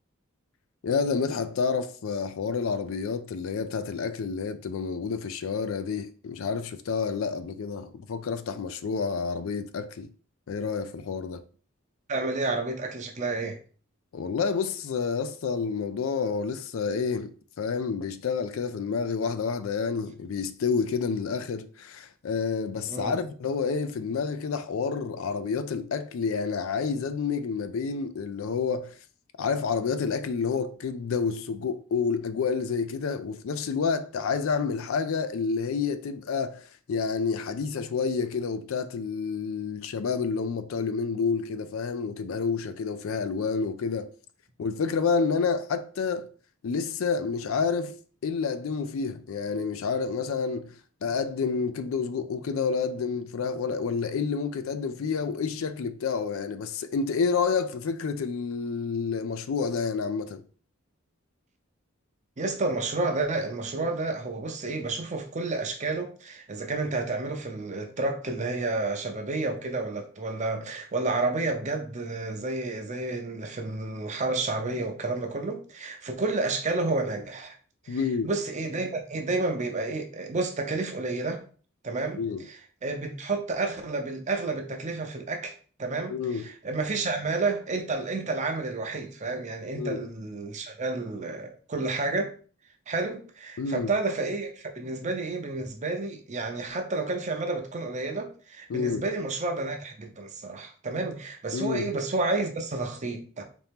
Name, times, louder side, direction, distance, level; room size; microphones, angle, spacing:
voice 1, 0.8-10.1 10.5-11.4 14.1-28.9 29.4-44.1 44.6-46.3 46.6-48.0 48.2-50.7 51.0-60.4 77.9-78.3 82.2-82.4 86.1-86.4 89.7-90.0 93.6-93.9 98.7-99.0 101.5-101.9, left 5 dB, 65° left, 0.4 m, -29 dB
voice 2, 12.1-13.6 22.9-23.2 62.4-77.6 77.8-81.4 81.8-85.5 85.8-92.3 92.9-103.4, right 3 dB, 35° right, 0.6 m, -30 dB
4.2 x 2.8 x 3.4 m
head